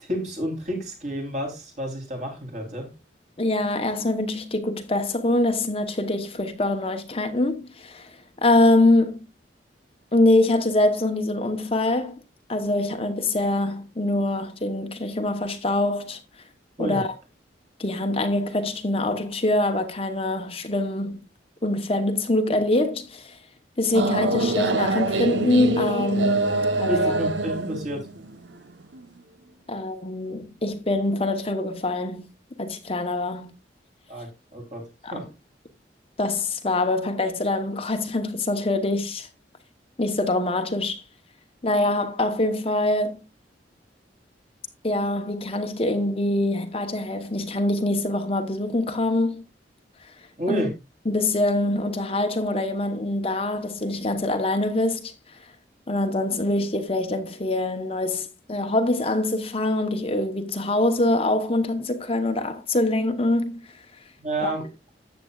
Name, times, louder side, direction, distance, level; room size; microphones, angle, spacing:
voice 1, 0.0-2.9 16.8-17.0 26.9-28.0 34.1-35.3 50.4-50.7 64.2-64.7, right 1 dB, 40° right, 3.6 m, -30 dB
voice 2, 3.4-8.1 8.4-9.2 10.1-12.2 12.5-16.2 16.8-17.1 17.8-21.2 21.6-23.4 23.8-27.2 29.7-32.3 32.6-33.5 35.0-35.2 36.2-39.3 40.0-41.0 41.6-43.2 44.8-49.4 50.5-50.6 51.1-55.1 55.9-63.6 64.4-64.5, left 2 dB, 30° left, 1.0 m, -24 dB
sound 1, 23.9-29.0, right 2 dB, 80° right, 1.1 m, -25 dB
13.5 x 8.2 x 2.4 m
head